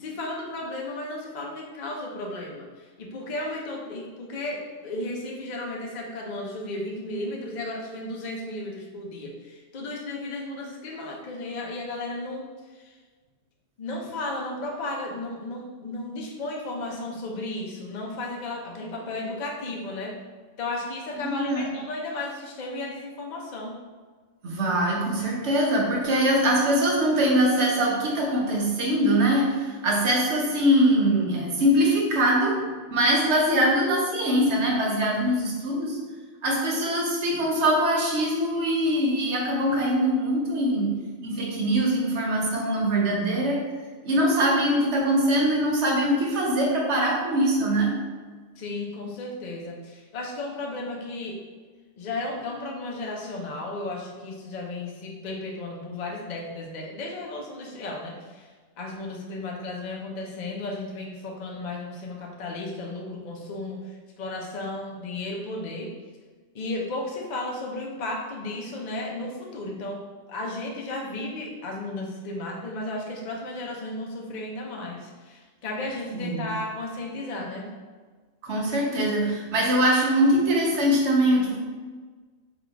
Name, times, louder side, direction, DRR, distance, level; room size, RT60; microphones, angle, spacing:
voice 1, 0.0-2.7 3.0-12.5 13.8-20.2 20.6-23.8 48.6-51.4 52.0-58.5 58.8-63.8 64.2-65.9 66.5-70.0 70.3-77.7, left 2 dB, 45° left, -1 dB, 0.7 m, -34 dB
voice 2, 21.2-21.7 24.4-36.0 36.4-41.0 41.2-43.7 44.0-47.9 76.1-76.5 78.4-81.6, right 1 dB, 65° right, -1 dB, 1.2 m, -23 dB
3.7 x 2.4 x 4.6 m, 1.4 s
omnidirectional pair, 1.2 m